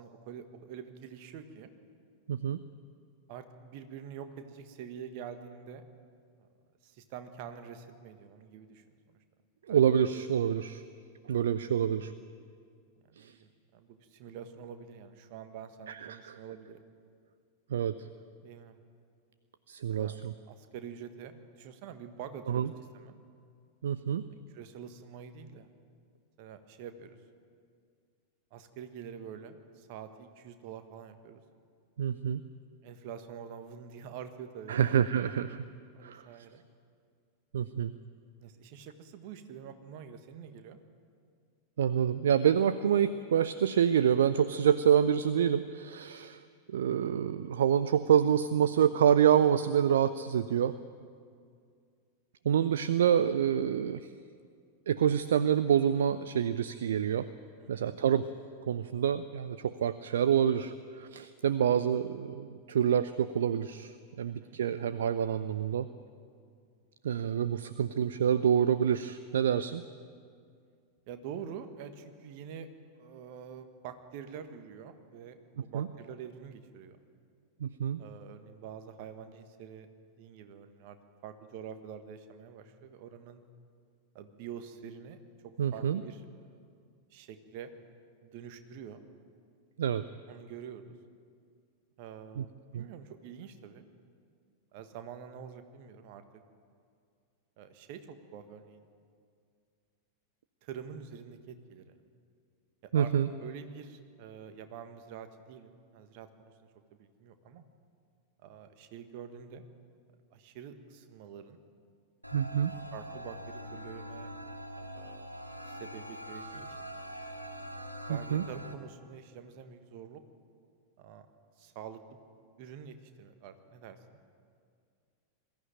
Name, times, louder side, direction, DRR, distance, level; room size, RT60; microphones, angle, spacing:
voice 1, 0.0-1.7 3.3-5.8 6.4-6.5 6.8-9.2 9.7-9.8 13.1-16.8 18.4-18.8 19.9-20.1 20.5-22.7 22.9-23.1 24.5-25.7 26.4-27.2 28.5-31.4 32.8-34.8 35.9-36.6 38.4-40.8 50.5-50.8 57.6-58.0 61.4-61.8 64.2-64.6 69.5-69.9 71.1-72.7 72.9-77.0 78.0-79.9 80.2-81.0 81.2-83.4 84.1-85.2 85.7-86.7 87.1-87.7 88.2-89.0 90.3-90.9 92.0-93.8 94.7-96.2 97.6-98.8 100.6-101.9 102.9-103.1 103.4-106.5 106.9-107.6 108.4-109.7 110.3-111.6 112.9-114.3 114.8-115.3 115.6-116.8 118.1-120.2 121.0-121.3 121.6-122.2 122.6-124.2, right 8 dB, 45° right, 8 dB, 1.6 m, -46 dB
voice 2, 2.3-2.6 9.7-10.8 11.3-12.1 13.2-13.3 15.9-16.4 17.7-17.9 19.7-20.3 22.5-22.7 23.8-24.2 32.0-32.4 34.7-35.6 36.0-36.2 37.5-37.9 41.8-50.7 52.4-54.1 54.9-57.3 57.7-58.3 58.7-65.9 67.0-69.8 75.7-75.9 77.6-78.0 85.6-86.0 89.8-90.0 92.4-92.5 92.7-92.8 102.9-103.3 112.3-112.7 118.1-118.4, right 9 dB, 60° right, 14 dB, 0.5 m, -27 dB
sound 1, 112.2-118.7, equal, 90° right, 1.2 m, -43 dB
21.0 x 14.0 x 9.0 m, 2.2 s
figure-of-eight pair, 90°, 0 cm